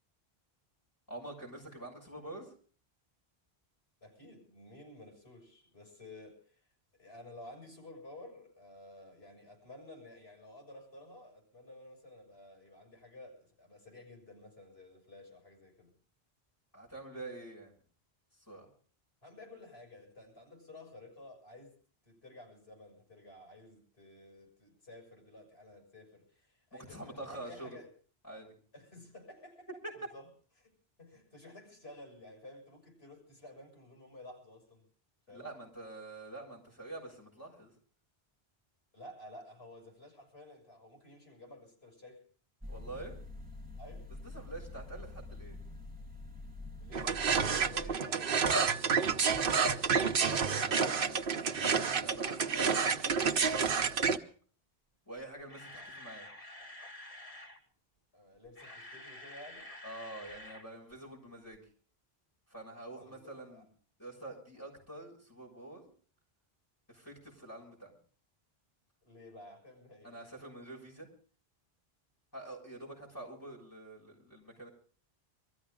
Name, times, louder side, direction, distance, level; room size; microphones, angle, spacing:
voice 1, 1.1-2.5 16.7-17.7 18.5-18.7 26.7-27.8 28.2-28.5 35.3-37.7 42.7-43.1 44.1-45.6 50.6-53.5 55.1-56.3 59.8-61.6 62.5-63.7 64.0-65.8 66.9-68.0 70.0-71.1 72.3-74.7, right 2 dB, 20° left, 6.9 m, -47 dB
voice 2, 4.0-6.7 7.0-15.9 19.2-21.8 22.0-27.9 28.7-29.7 29.9-30.3 30.6-30.7 31.0-34.9 35.3-35.5 38.9-42.2 43.8-44.1 46.8-50.1 55.7-55.9 58.1-59.7 63.0-63.7 69.0-70.2, left 1 dB, 75° left, 6.9 m, -53 dB
sound 1, 42.6-47.8, left 2 dB, 10° right, 5.7 m, -46 dB
sound 2, 46.9-54.2, right 6 dB, 60° right, 1.0 m, -29 dB
Camera, 55.4-57.6 58.4-60.7 60.9-61.1 61.5-61.6, left 1 dB, 35° left, 2.5 m, -49 dB
24.0 x 14.5 x 3.8 m
omnidirectional pair, 1.0 m